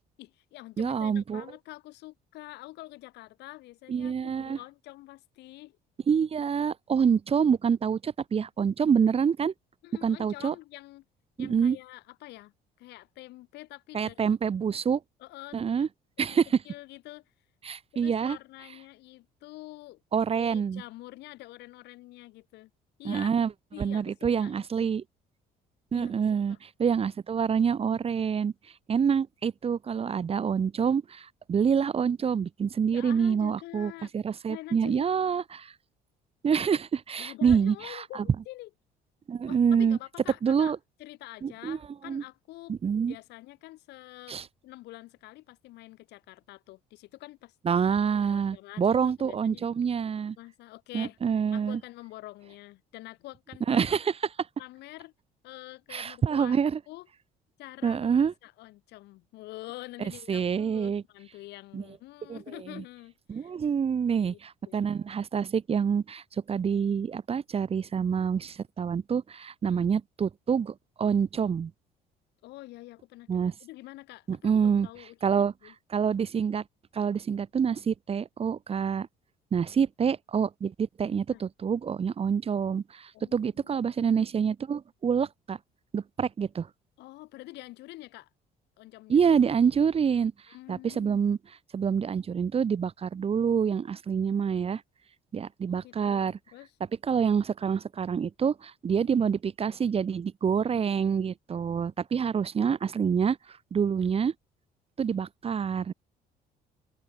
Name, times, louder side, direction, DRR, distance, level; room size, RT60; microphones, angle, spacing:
voice 1, 0.2-5.8 9.8-11.0 11.4-12.5 12.8-14.2 15.2-15.9 16.3-16.4 16.6-17.2 17.9-20.0 20.3-22.7 23.0-23.3 23.7-24.9 25.9-26.1 26.5-26.6 32.9-34.1 34.5-35.1 37.2-38.7 39.5-42.7 43.1-44.4 44.6-47.5 48.3-49.7 50.4-51.2 51.5-53.8 54.6-55.1 55.4-56.6 56.9-57.1 57.6-63.5 64.2-64.4 64.6-64.8 69.6-69.9 72.4-75.7 81.3-81.4 83.1-83.8 87.0-88.3 88.8-89.2 90.5-91.2 95.7-96.7, left 18 dB, 85° left, 6.6 m, -46 dB
voice 2, 0.8-1.4 3.9-4.6 6.1-9.5 10.0-10.5 11.4-11.8 13.9-15.0 15.5-15.9 16.2-16.5 17.6-18.4 20.1-20.8 23.0-23.5 23.8-25.0 25.9-28.5 28.9-35.7 36.4-38.2 39.3-40.0 40.4-40.8 41.4-41.8 42.1-42.2 42.7-43.1 44.3-44.5 47.6-50.4 50.9-51.8 53.7-54.3 55.9-56.8 57.8-58.3 60.3-61.0 61.7-61.8 62.3-62.4 62.7-62.8 63.3-66.2 66.5-71.7 73.3-73.5 74.3-74.9 75.2-75.5 75.9-76.6 76.9-79.1 79.5-85.6 85.9-86.7 89.1-90.3 90.7-91.4 91.7-94.8 95.3-96.4 97.0-103.4 103.7-104.3 105.0-105.9, right 7 dB, 35° right, 1.4 m, -27 dB
open air
cardioid pair, 110°, 17 cm